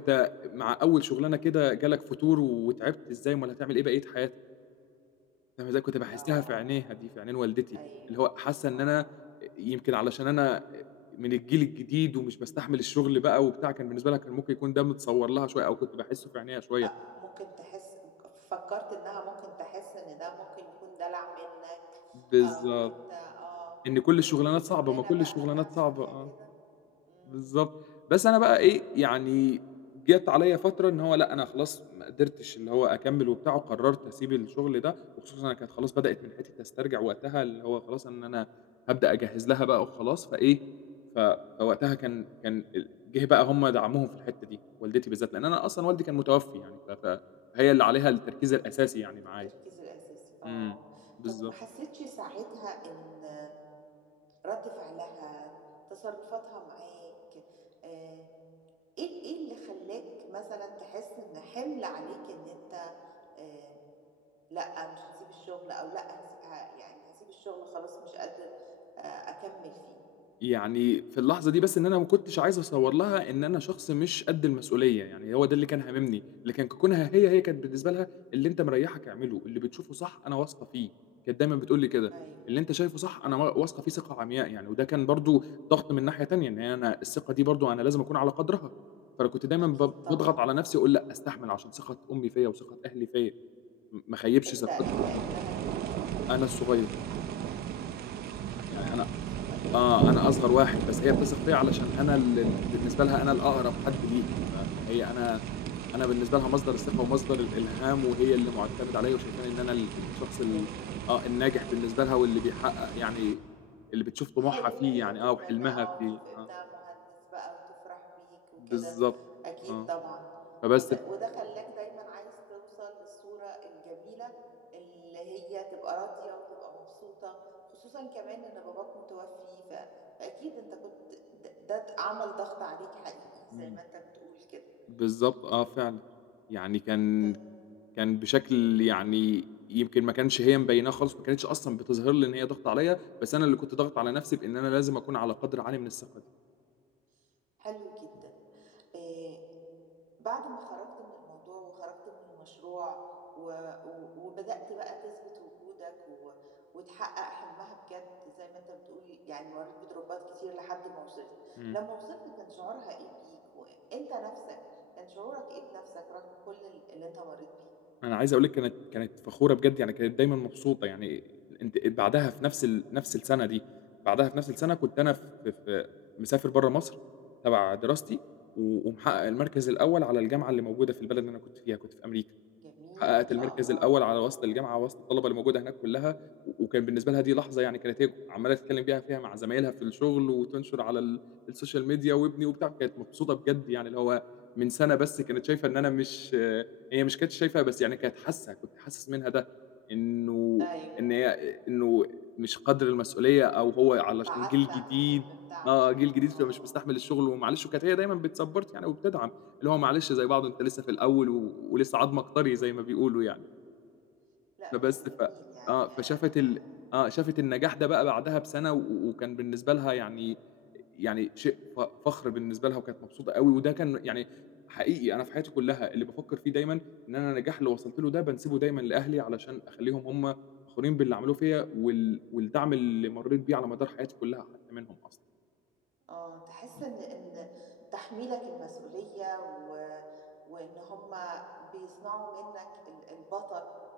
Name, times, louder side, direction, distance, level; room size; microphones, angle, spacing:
voice 1, 0.0-4.3 5.6-7.7 8.1-9.1 9.4-10.8 11.1-16.9 22.3-22.9 23.8-26.3 27.3-27.7 28.1-29.6 30.1-35.0 35.3-36.3 36.6-38.5 38.9-40.6 41.1-47.2 47.5-49.5 50.4-50.8 51.2-51.5 70.4-80.9 81.3-82.1 82.5-88.7 89.2-92.5 92.8-93.3 93.9-94.5 96.3-96.9 98.7-99.1 99.7-105.4 105.9-110.7 111.1-113.4 113.9-116.5 118.6-119.1 119.7-119.9 120.6-120.8 133.5-133.8 135.0-136.0 136.5-137.4 138.0-146.0 161.6-161.7 168.0-171.2 171.6-173.6 174.0-175.2 175.4-175.9 176.2-176.9 177.4-178.2 178.6-181.4 181.7-182.2 183.0-186.2 186.4-191.2 191.6-194.2 194.6-196.6 196.9-199.4 199.9-200.7 201.0-202.1 202.4-205.2 205.6-209.3 209.6-213.4 214.7-215.3 215.7-216.6 216.9-220.4 221.0-224.2 224.7-226.8 227.1-230.4 230.8-234.4 234.7-234.9, left 16 dB, 70° left, 0.4 m, -28 dB
voice 2, 6.1-6.6 7.7-8.2 8.7-9.0 16.8-17.9 18.3-21.8 22.1-23.8 24.2-25.7 25.9-26.5 27.1-27.5 49.4-53.5 54.4-55.5 55.9-57.4 57.8-58.3 59.0-60.0 60.3-62.9 63.3-63.8 64.5-68.5 69.0-70.0 82.1-82.3 89.6-90.4 94.5-96.0 98.8-99.1 99.4-99.7 110.5-111.0 111.5-111.8 114.4-116.0 116.2-117.0 117.3-118.9 119.4-120.3 120.7-124.3 124.7-127.4 127.7-129.9 130.2-134.6 137.2-137.4 147.6-149.4 150.2-153.0 153.4-156.3 156.7-164.6 165.0-167.5 182.6-183.9 200.6-201.0 204.3-205.9 206.3-206.7 214.6-214.8 215.1-216.5 236.1-240.0 240.5-243.6, right 5 dB, 50° right, 2.6 m, -42 dB
sound 1, 94.8-113.3, right 9 dB, 70° right, 0.9 m, -33 dB
30.0 x 22.5 x 4.5 m
cardioid pair, 110°, 17 cm